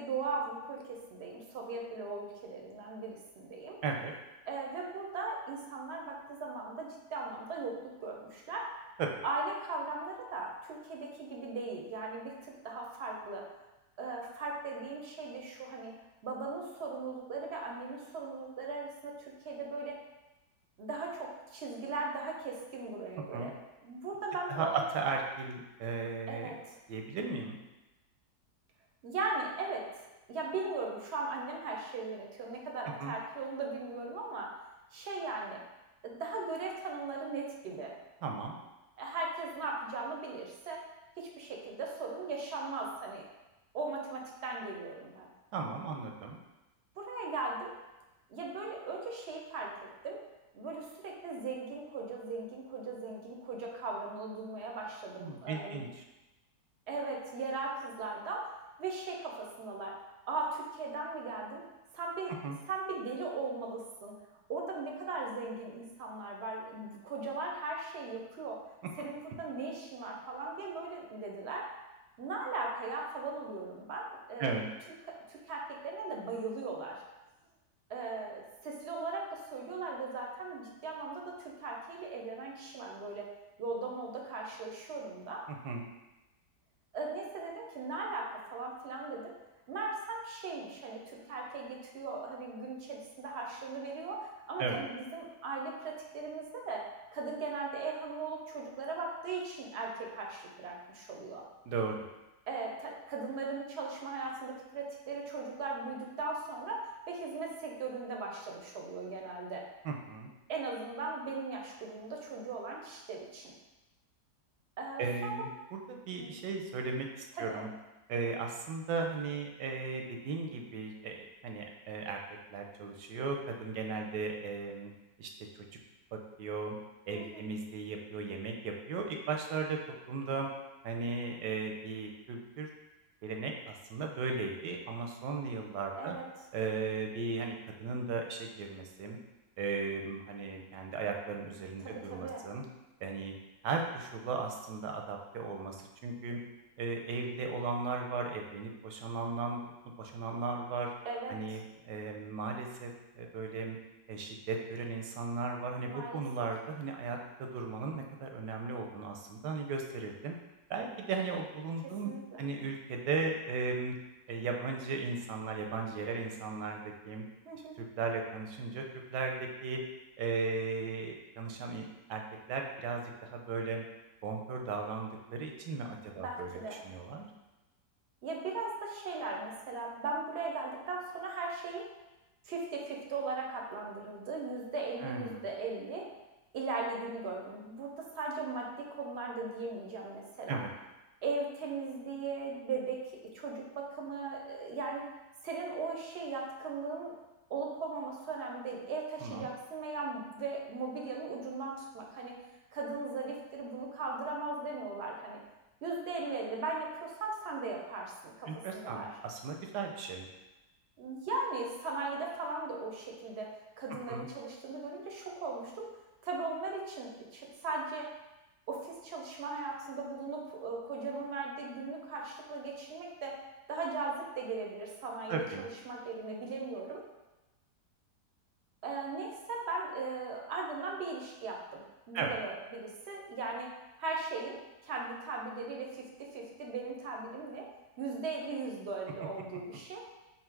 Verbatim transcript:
Doğu Avrupa ülkesindeyim. Sovyet bloğu ülkelerinden birisindeyim. Evet. Ee, ve burada insanlar baktığı zaman da ciddi anlamda yokluk görmüşler. Evet. Aile kavramları da Türkiye'deki gibi değil. Yani bir tık daha farklı. Ee, fark dediğim şey de şu, hani babanın sorumlulukları ve annenin sorumlulukları arasında Türkiye'de böyle daha çok çizgiler daha keskin buraya göre. Hı hı. Burada ben... Daha ataerkil e, evet. diyebilir miyim? Yani evet. Ya bilmiyorum, şu an annem her şeyi yönetiyor. Ne kadar ataerkil onu da bilmiyorum ama şey yani daha görev tanımları net gibi. Tamam. Herkes ne yapacağını bilirse hiçbir şekilde sorun yaşanmaz. Hani o matematikten geliyorum ben. Tamam, anladım. Buraya geldim. Ya böyle önce şeyi fark ettim. Böyle sürekli zengin koca, zengin koca, zengin koca kavramını duymaya başladım. İlginç. Evet, yerel kızlardan ve şey kafasındalar. Aa, Türkiye'den mi geldin? Sen bir, sen bir deli olmalısın. Orada ne kadar zengin insanlar var. Kocalar her şeyi yapıyor. Senin burada ne işin var falan diye böyle dediler. Ne alaka ya falan oluyorum ben. Ee, evet. Türk, Türk erkeklerine de bayılıyorlar. Ee, sesli olarak da söylüyorlar ve zaten ciddi anlamda da Türk erkeğiyle evlenen kişi var. Böyle yolda molda karşılaşıyorum da. ee, neyse dedim ki ne alaka falan filan dedim. Mersem şeymiş, hani Türk erkeği getiriyor, hani gün içerisinde harçlığını veriyor. Ama evet. bizim aile pratiklerimizde de kadın genelde ev hanımı olup çocuklara baktığı için erkek harçlık bırakmış oluyor. Doğru. Ee, kadınların çalışma hayatındaki pratikleri çocuklar büyüdükten sonra ve hizmet sektöründe başlamış oluyor genelde. Hı hı. En azından benim yaş grubumda çocuğu olan kişiler için. Ee, ee, sonra... Burada bir, bir şey söylemek istiyorum. Ee, aslında hani e, dediğim gibi e, hani e, erkekler çalışıyor, kadın genelde e, işte çocuk bakıyor, ev temizliği yapıyor, yemek yapıyor. İlk başlarda toplumda hani e, bir kültür, gelenek aslında böyleydi ama son yıllarda evet. e, bir hani kadının da işe girmesi, e, hani kendi ayaklarının üzerinde tabii, durması, tabii. yani her koşulda aslında adapte olması. Çünkü e, evli olanlar var, evlenip boşananlar, boşananlar var. Evet. Hani e, maalesef e, böyle e, şiddet gören insanlar var. Hani bu konularda hani ayakta durmanın ne kadar önemli olduğunu aslında hani gösterildi. Belki de hani o bulunduğum Kesinlikle. hani ülkede e, e, yabancı insanlar, yabancı yerel insanlardaki işte Türklerle tanışınca Türklerdeki e, tanışan erkekler birazcık daha böyle bonkör davrandıkları için mi acaba Belki böyle de. düşünüyorlar? Ya biraz da şeyler mesela ben buraya geldikten sonra her şey elli elli olarak adlandırıldı. yüzde elli, yüzde elli ilerlediğini gördüm. Burada sadece maddi konularda diyemeyeceğim mesela. Evet. Ev temizliği, bebek, çocuk bakımı, yani senin o işe yatkınlığın olup olmaması önemli değil. Ev taşıyacaksın veya ve mobilyanın ucundan tutmak. Hani kadın zariftir, bunu kaldıramaz demiyorlar. Hani yüzde elli elli ben yapıyorsam sen de yaparsın kafasında var. Aslında güzel bir şey. Yani sanayide falan da o şekilde kadınların çalıştığını görünce şok olmuştum. Tabii onlar için, için sadece ofis çalışma hayatında bulunup e, kocanın verdiği günlük harçlıkla geçirmek de daha cazip de gelebilir sanayide evet. çalışmak yerine, bilemiyorum. E, neyse ben e, ardından bir ilişki yaptım. Evet. Birisi yani her şeyin kendi tabirleriyle elli elli benim tabirimle yüzde elli yüzde elli olduğu bir şey.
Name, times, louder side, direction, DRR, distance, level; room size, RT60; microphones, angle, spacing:
voice 1, 0.0-3.8 4.5-7.7 8.0-8.6 9.2-13.4 14.0-15.9 16.2-20.0 20.8-23.5 23.8-24.8 26.3-26.8 29.0-29.9 30.3-34.5 34.9-35.6 36.0-37.9 39.0-40.8 41.2-43.2 43.7-45.3 47.0-47.7 48.3-49.7 50.0-50.2 50.5-55.9 56.9-58.4 58.8-59.9 60.3-61.6 61.9-62.3 62.7-64.2 64.5-68.6 69.0-71.6 72.2-74.6 75.3-77.0 77.9-83.2 83.6-85.4 86.9-89.3 89.7-96.8 97.1-101.4 102.5-109.6 110.5-113.5 114.8-115.3 116.2-116.3 117.4-117.6 127.1-127.4 136.0-136.2 141.8-142.4 151.0-151.6 155.8-156.2 162.0-162.4 167.4-167.8 176.1-176.8 178.2-181.8 182.4-186.1 186.5-190.6 191.2-195.0 195.4-197.1 197.5-202.3 202.7-205.4 205.8-208.5 208.7-209.1 211.0-215.9 216.2-218.1 218.7-223.4 223.7-227.0 228.8-233.7 234.0-234.6 234.8-236.0 236.3-237.7 238.0-240.0, right 3 dB, 65° right, 0 dB, 0.7 m, -38 dB
voice 2, 3.8-4.1 9.0-9.1 23.3-23.5 24.5-26.6 26.9-27.6 33.0-33.1 38.2-38.6 45.5-46.4 55.2-55.9 62.4-62.6 74.4-74.7 85.6-85.8 94.6-94.8 101.7-102.0 109.8-110.3 115.0-117.7 118.1-122.2 122.5-124.9 125.2-125.3 126.1-126.8 127.1-129.8 130.1-130.5 130.8-132.7 133.2-136.2 136.5-139.2 139.6-142.6 143.0-143.3 143.6-146.4 146.8-149.7 150.0-150.9 151.3-153.8 154.1-160.3 160.7-162.1 162.4-163.9 164.3-166.8 167.0-167.2 168.0-168.8 169.1-169.8 170.2-172.2 172.5-173.8 174.2-177.3 185.0-185.4 190.5-190.7 199.2-199.5 208.5-210.3 214.1-214.3 225.3-225.6 232.1-232.3, right 4 dB, 85° right, 3 dB, 1.2 m, -36 dB
4.1 x 2.0 x 4.4 m, 1.0 s
omnidirectional pair, 1.8 m